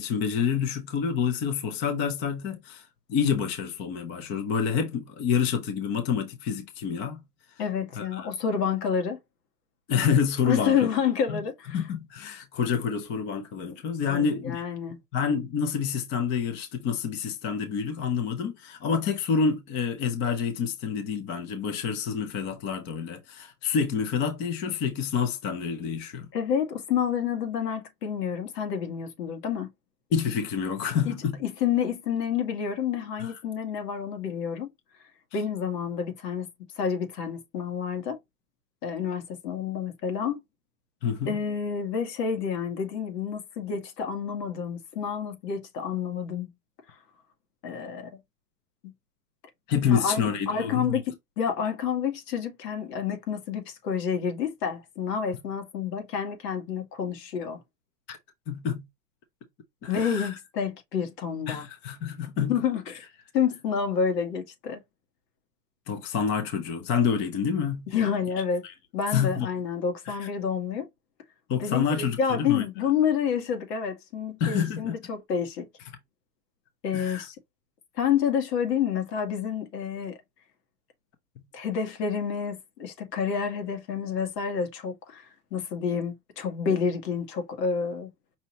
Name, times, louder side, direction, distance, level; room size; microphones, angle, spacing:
voice 1, 0.0-2.8 3.1-7.2 8.0-8.1 9.9-10.7 11.3-11.4 11.7-14.6 15.1-26.3 30.1-31.4 33.2-33.3 41.0-41.3 49.7-50.9 58.1-58.2 58.5-58.9 59.8-60.3 61.5-62.6 65.9-67.9 69.1-69.5 70.1-70.2 71.5-72.6 74.4-74.9 76.9-77.2, left 7 dB, 25° left, 0.6 m, -28 dB
voice 2, 7.6-9.2 10.5-11.8 14.1-15.0 26.3-29.7 31.1-34.7 35.3-36.5 36.8-38.2 38.8-40.4 41.3-46.5 46.9-47.0 47.6-48.2 49.9-57.6 59.9-61.7 62.4-63.1 63.3-64.8 67.9-68.6 68.9-70.9 71.6-75.7 76.8-77.4 78.0-80.2 81.5-88.1, left 7 dB, 80° left, 2.2 m, -29 dB
5.5 x 2.8 x 2.9 m
supercardioid pair, 155°, 49 cm